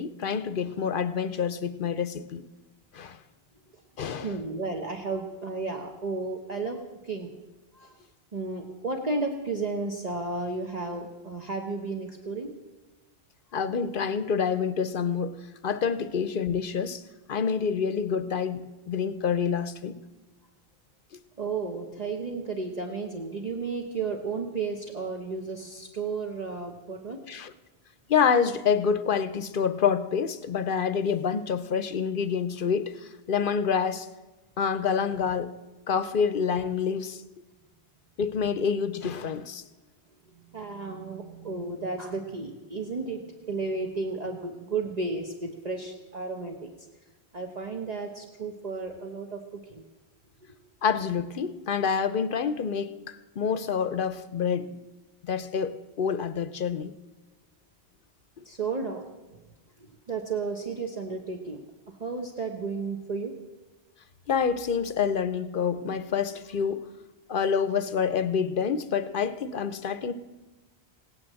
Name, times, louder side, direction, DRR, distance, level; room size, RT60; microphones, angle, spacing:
voice 1, 0.0-2.4 2.9-3.2 4.0-4.3 13.5-15.3 15.6-17.0 17.3-19.9 21.1-21.2 27.3-27.5 28.1-34.1 34.6-35.5 35.9-37.2 38.2-39.6 50.8-54.8 55.2-56.9 58.4-58.5 64.3-66.8 67.3-70.1, left 6 dB, 60° left, 13 dB, 0.8 m, -27 dB
voice 2, 4.2-7.3 7.7-8.0 8.3-12.5 21.4-27.2 40.3-46.7 47.3-49.8 58.4-59.4 59.8-61.6 62.0-63.3, right 3 dB, 40° right, 1 dB, 1.2 m, -33 dB
17.0 x 9.6 x 7.5 m, 1.2 s
omnidirectional pair, 1.1 m